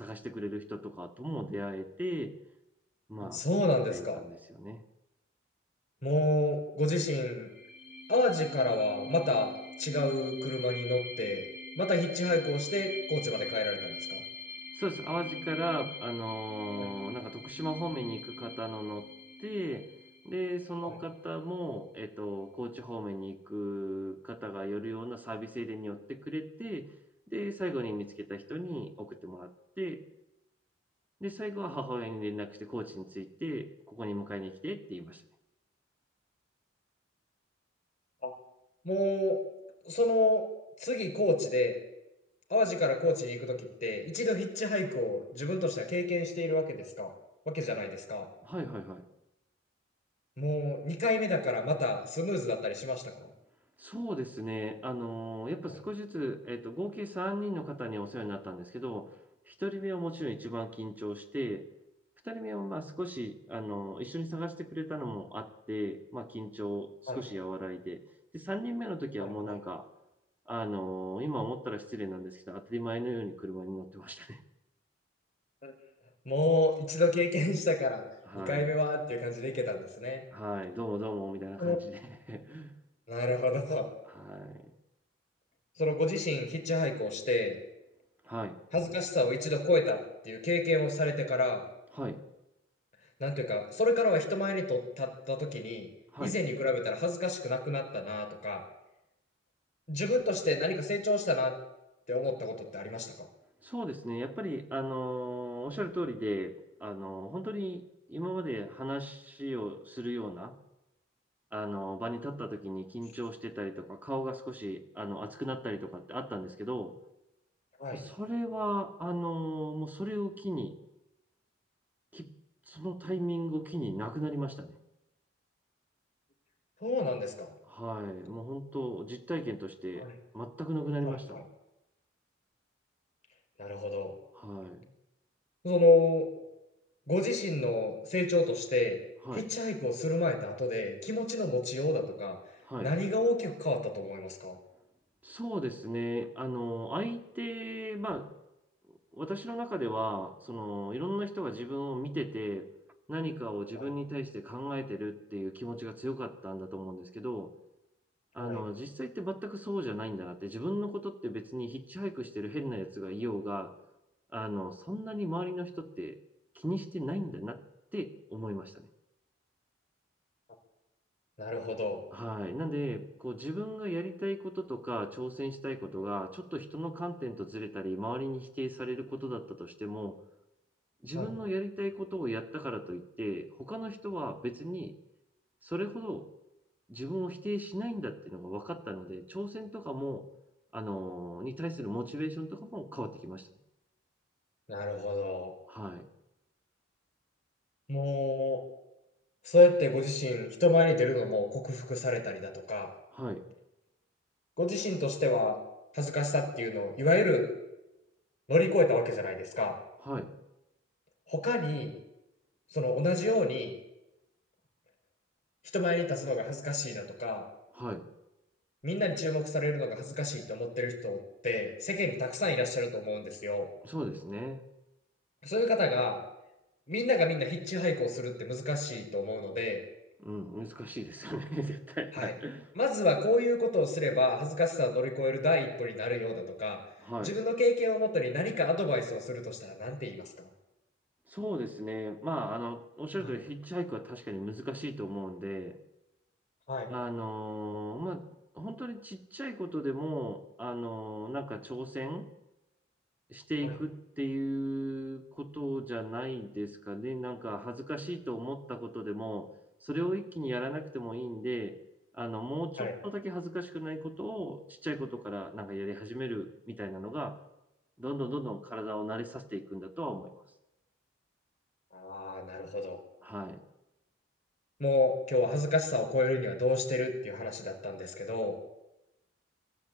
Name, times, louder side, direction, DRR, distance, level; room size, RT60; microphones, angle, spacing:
voice 1, 0.0-2.3 3.1-3.4 3.9-4.8 14.7-19.1 19.4-19.8 20.2-26.9 27.3-29.5 29.8-30.0 31.2-35.2 48.4-49.1 53.8-59.1 59.5-61.7 62.2-68.0 68.3-69.9 70.5-74.4 78.3-78.7 80.3-82.7 84.1-84.7 88.2-88.6 91.9-92.2 96.1-96.4 103.6-107.8 108.1-110.6 111.5-116.9 117.9-120.7 122.1-122.3 122.7-124.8 127.7-130.1 130.3-131.5 134.3-134.9 139.2-139.5 142.6-142.9 145.2-148.3 149.1-152.7 153.1-157.5 158.3-163.7 164.3-166.2 166.6-167.6 167.9-168.9 172.1-180.2 181.0-184.9 185.6-186.3 186.9-190.2 190.7-193.5 195.7-196.1 203.1-203.4 210.0-210.3 217.7-218.1 223.8-224.6 230.2-232.7 237.0-237.3 241.3-245.8 246.9-248.2 248.5-252.3 253.3-259.5 259.8-261.8 262.1-267.4 268.0-270.4 273.2-273.6, equal, 10° right, 5 dB, 1.9 m, -37 dB
voice 2, 3.2-4.2 6.0-7.5 8.1-9.5 9.8-11.4 11.8-14.2 16.8-16.9 20.8-21.0 38.2-38.3 38.8-39.4 39.8-40.4 40.8-41.7 42.5-47.1 47.5-48.3 50.4-53.1 67.1-67.2 69.2-69.6 75.6-75.7 76.2-78.0 78.3-80.2 81.6-81.8 83.1-83.8 85.8-87.6 88.7-90.0 90.2-91.6 93.2-95.9 96.2-98.6 99.9-101.5 102.1-103.3 117.8-118.0 126.8-127.5 130.0-130.1 131.0-131.1 133.6-134.1 135.6-136.3 137.1-139.0 139.3-142.4 142.8-144.5 153.8-153.9 158.4-158.6 171.4-172.0 181.1-181.3 194.7-195.5 197.9-198.6 199.4-202.9 204.6-205.5 205.9-207.5 208.5-209.7 211.3-211.9 212.7-213.7 215.7-217.4 218.8-223.7 225.4-226.2 226.9-229.8 232.1-232.3 232.7-236.8 237.2-240.5 246.7-246.9 253.6-253.7 262.8-262.9 271.9-273.0 274.8-278.6, left 2 dB, 40° left, 1 dB, 4.7 m, -29 dB
sound 1, 7.5-20.9, left 3 dB, 5° left, 6.5 m, -43 dB
22.5 x 14.5 x 8.8 m, 0.94 s
head